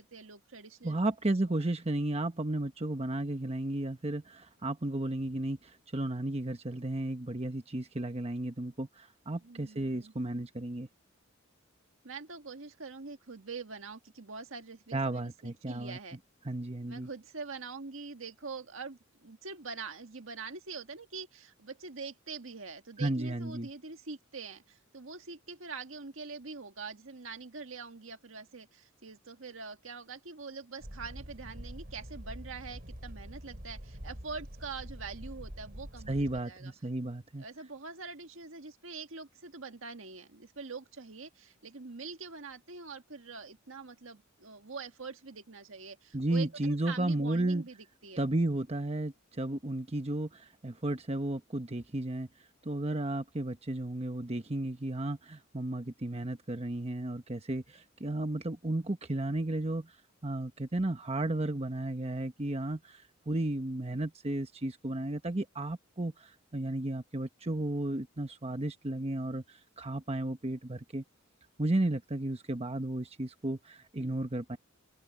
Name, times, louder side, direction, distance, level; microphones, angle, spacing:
voice 1, 0.0-1.0 9.4-10.4 12.0-16.2 16.9-36.7 37.4-48.2, right 4 dB, 70° right, 1.7 m, -44 dB
voice 2, 0.8-10.9 14.9-16.0 16.4-17.1 23.0-23.7 36.1-37.4 46.1-47.6 48.2-52.3 52.6-59.9 60.2-71.0 71.6-74.6, right 1 dB, 30° right, 1.1 m, -33 dB
sound 1, 30.8-36.4, equal, 45° right, 5.2 m, -45 dB
head